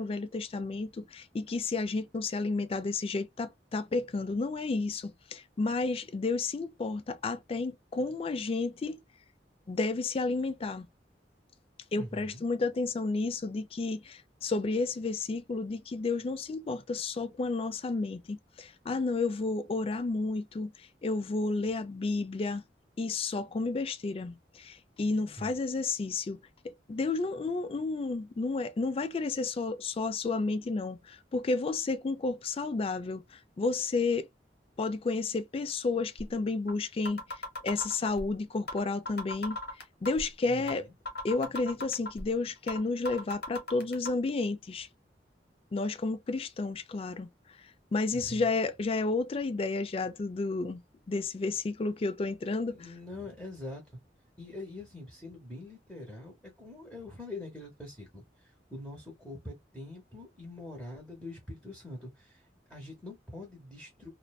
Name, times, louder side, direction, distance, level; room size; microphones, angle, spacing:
voice 1, 0.0-9.0 9.7-10.9 11.9-20.7 21.0-22.6 23.0-26.4 26.6-34.3 34.8-39.6 40.0-40.9 41.2-44.9 45.7-47.3 47.9-50.8 51.1-52.8, left 3 dB, 35° left, 0.3 m, -31 dB
voice 2, 11.9-12.4 25.4-25.6 40.5-40.9 48.1-48.5 52.7-54.0 54.4-62.4 62.7-64.1, left 2 dB, ahead, 0.8 m, -44 dB
sound 1, 36.2-36.3 36.7-36.8 37.1-38.2 38.7-38.8 39.1-40.2 40.7-40.8 41.1-42.2 42.7-42.8 43.1-44.1, left 2 dB, 60° left, 1.0 m, -36 dB
2.5 x 2.2 x 2.2 m
head